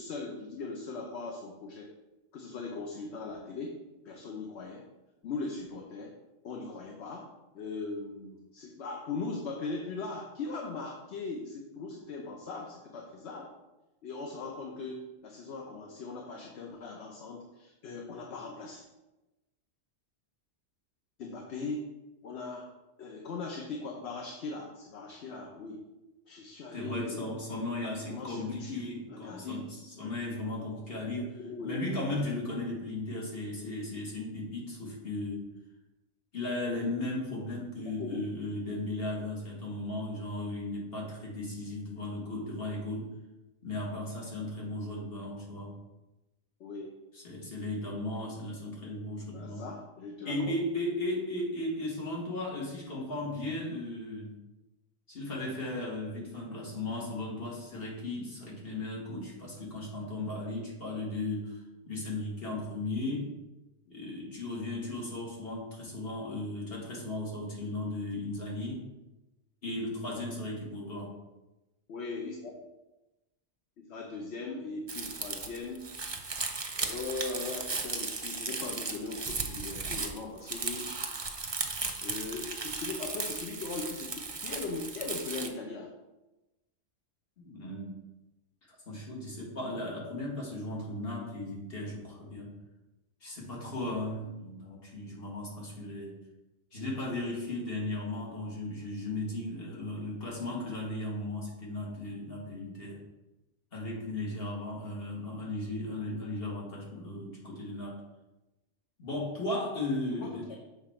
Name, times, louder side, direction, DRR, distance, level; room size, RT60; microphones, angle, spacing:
voice 1, 0.0-1.9 2.3-3.7 4.0-4.8 5.2-6.1 6.4-7.3 7.5-13.5 14.0-18.9 21.2-21.8 22.2-22.7 23.0-25.8 26.3-27.3 27.8-29.6 31.4-31.8 38.0-38.2 46.6-46.9 49.3-50.6 71.9-72.5 73.8-75.9 76.7-80.9 82.0-85.9 97.4-97.6 110.2-110.6, left 3 dB, 70° left, 1 dB, 1.1 m, -39 dB
voice 2, 26.7-35.5 36.3-43.1 43.6-45.7 47.1-49.7 50.2-54.4 55.1-63.3 63.9-68.9 69.6-71.2 87.4-87.9 88.9-92.5 93.2-96.2 96.7-103.0 103.7-108.0 109.0-110.5, left 2 dB, 55° left, -3 dB, 2.0 m, -36 dB
Crumpling crinkling, 74.9-85.5, right 4 dB, 30° right, 0.5 m, -36 dB
6.9 x 3.7 x 5.7 m, 1.0 s
omnidirectional pair, 1.2 m